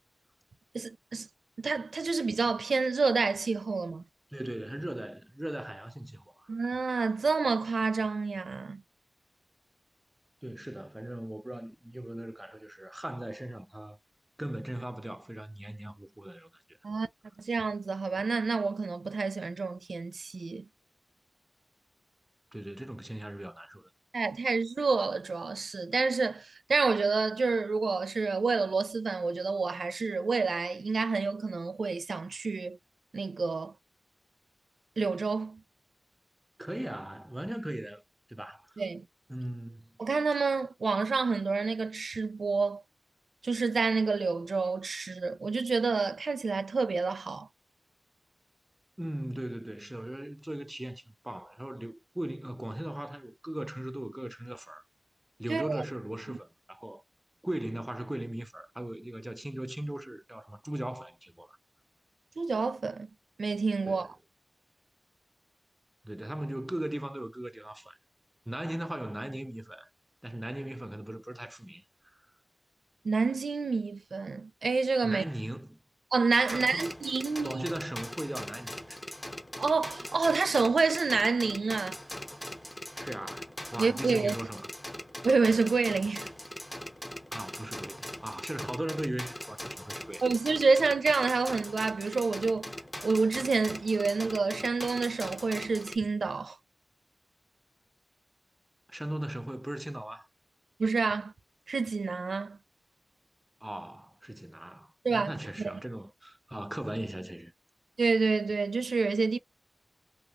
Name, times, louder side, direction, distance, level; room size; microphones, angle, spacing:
voice 1, 0.7-1.3 1.6-4.0 6.5-8.8 16.8-17.1 17.4-20.7 24.1-32.8 33.1-33.7 35.0-35.6 38.8-39.0 40.0-42.8 43.4-47.5 55.5-55.8 62.4-63.1 63.4-64.1 73.0-75.2 76.1-77.6 79.6-82.0 83.8-84.3 85.2-86.3 90.2-92.7 93.0-96.6 100.8-101.3 101.7-102.6 105.0-105.3 105.6-105.7 108.0-109.4, right 4 dB, 90° right, 0.4 m, -28 dB
voice 2, 4.3-6.5 10.4-14.0 14.4-16.8 22.5-23.9 36.6-38.0 38.3-38.7 39.3-40.0 49.0-54.8 55.4-57.0 57.4-61.6 63.9-64.1 66.0-68.0 68.5-69.9 70.2-71.8 72.1-72.3 75.0-75.8 76.5-76.9 77.4-79.0 82.9-84.7 87.3-90.2 98.9-100.3 103.6-107.5, right 1 dB, 10° right, 0.4 m, -38 dB
sound 1, 76.3-95.9, left 1 dB, 20° left, 0.7 m, -41 dB
3.0 x 2.8 x 2.4 m
wide cardioid pair, 80°, 0 cm